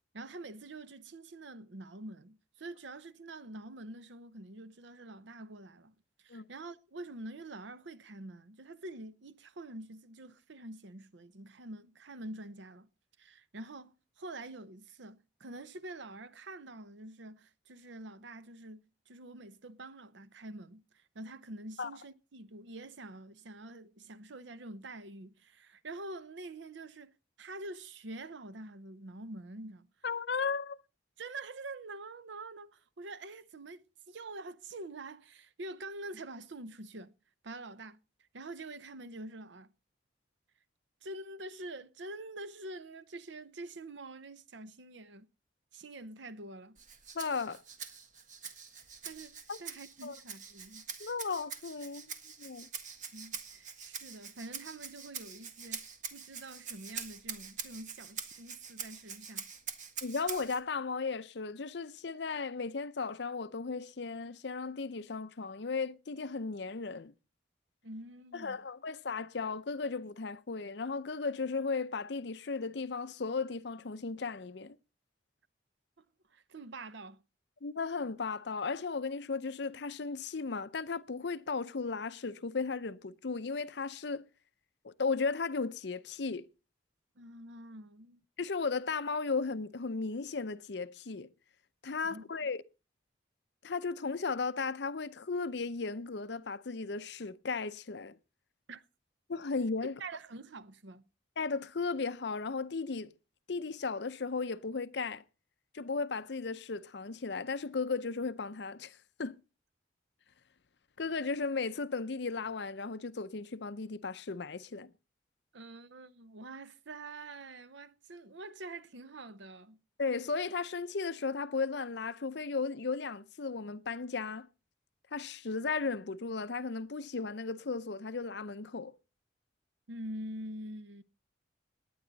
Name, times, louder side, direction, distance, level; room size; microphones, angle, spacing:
voice 1, 0.1-12.9 13.2-29.9 31.2-37.1 37.4-38.0 38.3-39.7 41.0-45.3 45.7-46.8 49.0-50.9 53.1-55.9 56.1-59.5 67.8-68.6 76.0-76.1 76.3-77.2 87.2-88.2 92.1-92.2 98.7-98.8 100.0-101.0 115.5-119.8 129.9-131.0, right 2 dB, 70° right, 0.8 m, -46 dB
voice 2, 30.0-30.8 47.1-47.6 49.5-49.6 50.0-50.2 51.0-52.1 52.4-52.7 60.0-67.1 68.3-74.8 77.6-84.2 84.8-86.5 88.4-91.3 91.8-92.6 93.6-98.2 99.3-99.9 101.4-103.1 103.5-105.2 105.7-109.4 111.0-114.9 120.0-124.5 125.1-129.0, left 4 dB, 60° left, 0.6 m, -35 dB
Rattle (instrument), 46.8-60.6, right 6 dB, 40° right, 1.6 m, -45 dB
19.0 x 9.7 x 4.0 m
head